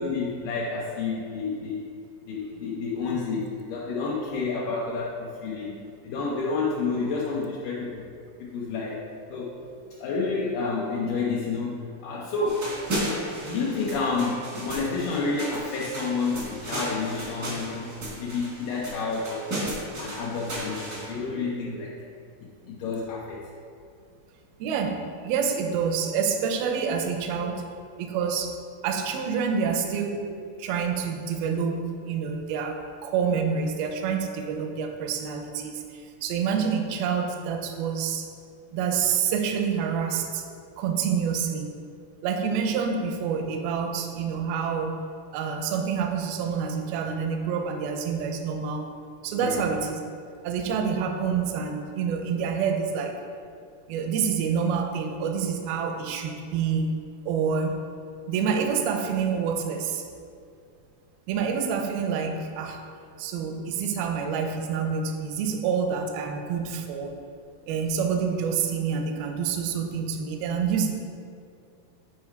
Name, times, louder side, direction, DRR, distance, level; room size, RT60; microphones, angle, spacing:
voice 1, 0.0-1.9 2.3-8.1 8.4-9.0 9.3-9.6 9.9-12.7 13.4-17.9 18.2-19.6 20.0-21.9 22.6-23.5 49.4-49.6, left 4 dB, 85° left, -5 dB, 1.9 m, -29 dB
sound 1, 12.5-21.1, right 1 dB, 60° right, 0.9 m, -34 dB
voice 2, 24.6-27.6 28.0-28.6 28.8-30.3 30.6-38.3 38.7-40.4 40.8-41.7 42.2-45.0 45.3-48.9 49.2-50.0 50.4-53.2 53.9-57.0 57.3-57.8 58.3-60.0 61.3-62.8 63.2-67.3 67.7-70.9, right 6 dB, 80° right, 4 dB, 2.2 m, -27 dB
9.5 x 4.7 x 4.5 m, 2.4 s
omnidirectional pair, 4.9 m